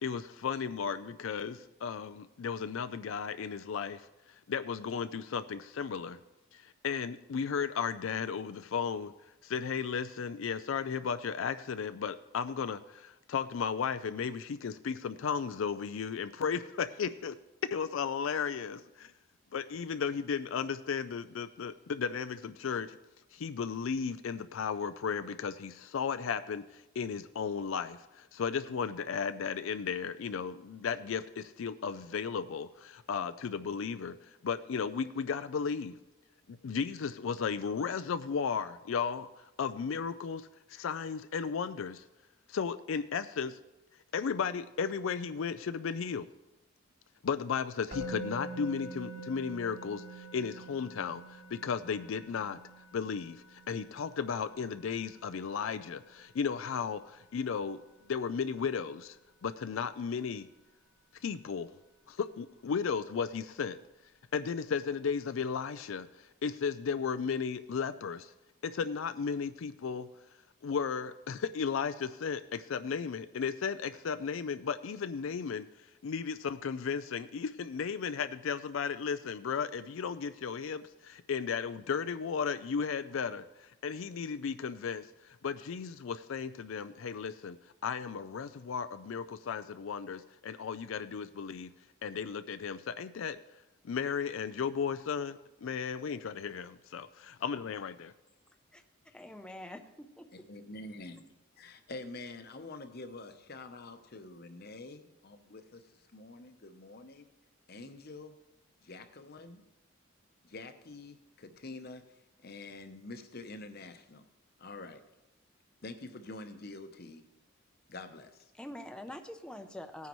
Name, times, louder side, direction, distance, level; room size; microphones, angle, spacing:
voice 1, 0.0-4.1 4.5-6.2 6.5-9.1 9.4-17.4 17.6-19.1 19.5-23.0 23.3-36.0 36.5-42.0 42.5-43.6 44.1-46.3 47.2-52.6 52.9-57.8 58.1-60.5 61.2-61.7 62.1-63.8 64.3-68.3 68.6-70.1 70.6-75.7 76.0-87.6 87.8-91.7 92.0-93.4 93.8-98.1, left 6 dB, 70° left, 0.4 m, -35 dB
Musical instrument, 47.9-59.0, right 1 dB, 50° right, 2.9 m, -47 dB
voice 2, 98.7-100.3 118.5-120.1, left 1 dB, 5° left, 0.6 m, -45 dB
voice 3, 100.3-101.2 101.6-107.3 107.7-108.4 108.8-109.6 110.4-114.3 114.6-115.0 115.8-117.3 117.9-118.5, left 2 dB, 50° left, 0.8 m, -47 dB
17.5 x 9.3 x 3.1 m
head